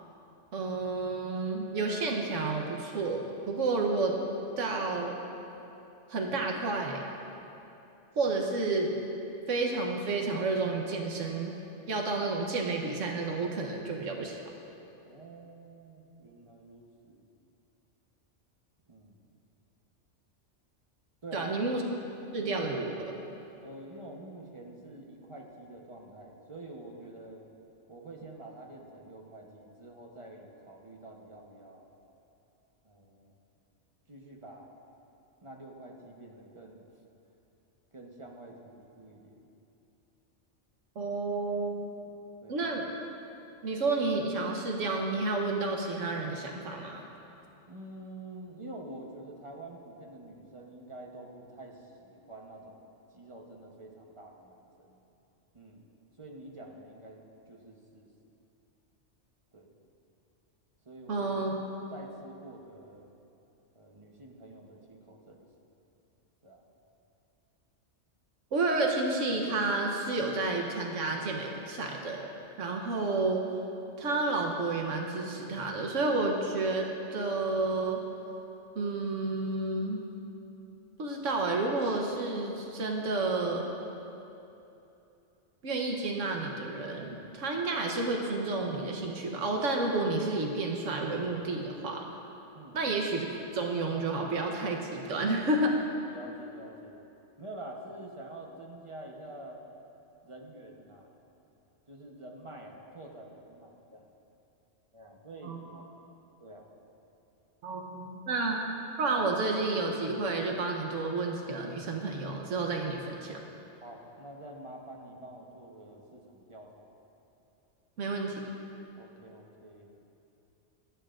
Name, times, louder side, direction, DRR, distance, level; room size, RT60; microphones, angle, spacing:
voice 1, 0.5-4.2 4.6-5.2 6.1-7.0 8.1-8.9 9.5-11.5 11.9-14.4 21.3-21.8 22.3-23.2 40.9-41.9 42.5-42.8 43.6-47.1 61.1-61.6 68.5-72.3 72.6-73.4 74.0-78.0 78.7-80.0 81.0-83.6 85.6-92.0 92.7-95.8 105.4-105.8 107.6-108.6 109.0-113.4 118.0-118.4, right 3 dB, 90° right, 1 dB, 1.3 m, -30 dB
voice 2, 15.0-17.3 18.9-19.2 21.2-21.6 23.6-27.4 27.9-31.9 32.8-33.4 34.1-34.7 35.4-36.9 37.9-39.4 42.4-42.7 47.7-55.0 55.5-55.9 56.2-57.2 57.5-58.1 59.5-59.8 60.8-61.3 61.9-63.1 63.7-65.5 66.4-66.6 92.5-92.8 96.1-97.0 97.4-99.6 100.2-101.1 101.9-104.1 104.9-105.6 106.4-106.7 113.8-116.8 119.0-119.9, right 1 dB, 25° right, 0 dB, 1.0 m, -47 dB
17.0 x 12.5 x 2.5 m, 2.9 s
omnidirectional pair, 1.2 m